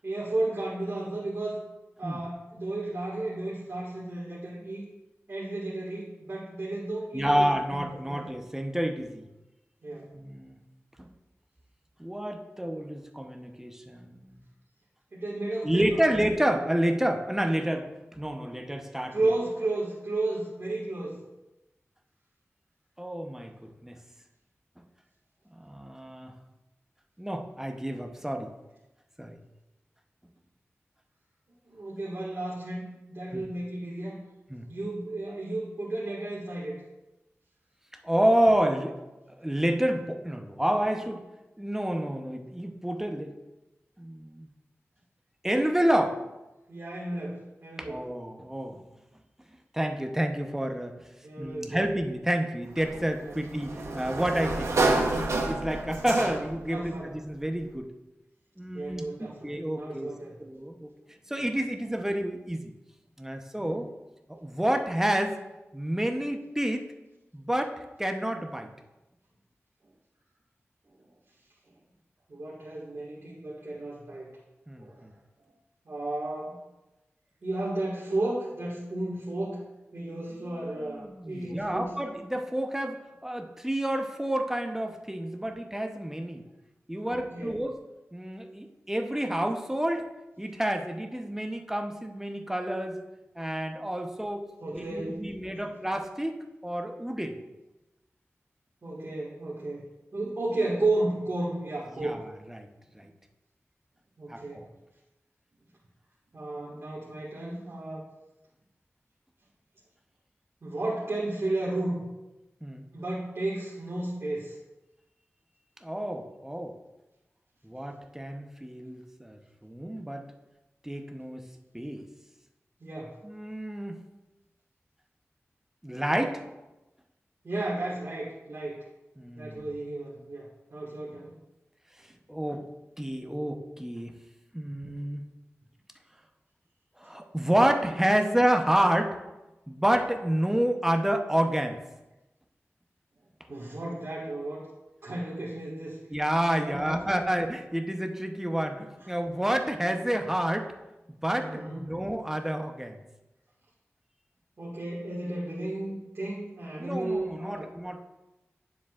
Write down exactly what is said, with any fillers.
Airport can't do that also because uh, Hmm. though it starts, though it starts with the letter E, ends with letter E, but there is no E in the Yeah, not center. not a center E T C. Yeah. Hmm. What the oldest communication? It is made of paper. Later, later, a letter. Uh, not letter. No, no, letter start with. Close, close, close, very close. Oh my goodness. Uh, no, I gave up. Sorry. Sorry. Okay, one last hint that will make it easier. You uh, you put a letter inside it. Oh, l- letter. bo- No, no. How I should. No, no, no. You put a le- envelope. Yeah, envelope, envelope. Oh, oh. Thank you. Thank you for uh, mm, Uh, helping me. Thank you. That's a pretty, uh, what I think. It's like you gave the tough. suggestions very good. Yeah, Mm, no, tough. okay, Now it's okay. okay. So, okay. So it is it is a very easy. Uh, so uh, what has many teeth but cannot bite? What has many teeth but cannot bite? Hmm, hmm. Uh, you have that fork, that spoon fork we use for uh, eating Yeah, foods. but the folk have uh, three or four kind of things, but it has many. You are Okay. close. Mm, e- every household it has it. It is many comes in many colors, and also it will Okay. be made of plastic or wooden. Okay. Okay. O- Okay. Comb. Comb. Yeah. Comb. Yeah, right, right. Okay. Accord. Uh, now it's my turn. Uh, what can fill a room Hmm. but takes no space? Oh, oh. What can fills a room but take no space? Yeah. Hmm. Light? Yeah. That's right. Light. That was Hmm. easy one. Yeah. Now it's your turn. Okay, okay. Hmm. What has a heart but no other organs? What that? What kind of question is this? Yeah, Uh, yeah. It is a tricky one. Now, what has a heart but mhm. no other organs? Okay. Is it a living thing? No, no, Animal? no, Or not not.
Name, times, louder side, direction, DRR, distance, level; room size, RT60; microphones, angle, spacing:
voice 1, 0.0-1.6 2.0-4.8 5.3-8.2 9.8-10.1 15.1-16.0 19.1-21.2 31.6-34.2 34.7-36.7 46.7-48.0 51.2-51.8 53.3-53.4 56.7-57.2 58.7-60.4 63.6-63.8 72.3-74.3 74.8-75.1 75.8-76.6 77.4-79.6 79.9-82.0 87.0-87.6 94.6-95.3 95.5-95.6 98.8-99.8 100.1-102.2 104.2-104.6 106.3-108.0 110.6-112.0 112.9-114.6 122.8-123.2 127.4-128.8 129.3-131.3 143.5-144.7 145.0-146.0 146.6-147.1 151.3-152.0 154.6-157.7, right 2 dB, 60° right, -8 dB, 1.7 m, -33 dB
voice 2, 7.1-9.3 9.9-10.6 11.0-11.1 12.0-14.3 15.6-19.2 23.0-24.0 25.5-26.3 27.2-28.5 29.2-29.4 33.3-33.4 34.5-34.7 38.0-39.0 39.3-41.2 41.6-43.3 44.0-44.5 45.4-46.2 47.8-48.8 49.7-50.9 51.4-55.1 55.4-57.9 58.6-60.1 60.4-60.9 61.3-62.7 63.2-63.9 64.3-65.4 65.7-66.9 67.3-68.7 74.7-75.1 80.5-86.4 86.9-87.8 88.1-90.1 90.4-93.0 93.4-94.5 94.7-97.4 102.0-102.2 102.5-102.7 102.9-103.1 104.3-104.7 112.6-112.9 115.8-116.7 117.6-120.3 120.8-121.4 121.7-122.1 123.2-124.0 125.8-126.4 129.2-129.7 132.3-132.7 133.0-134.1 134.5-135.2 137.0-139.2 139.7-141.8 146.1-150.7 151.2-153.0 156.8-158.0, right 1 dB, 10° right, 5 dB, 0.7 m, -29 dB
Sliding door, 52.8-56.7, right 2 dB, 90° right, 0.9 m, -29 dB
9.7 x 7.1 x 2.4 m, 1.0 s
wide cardioid pair, 75°, 5 cm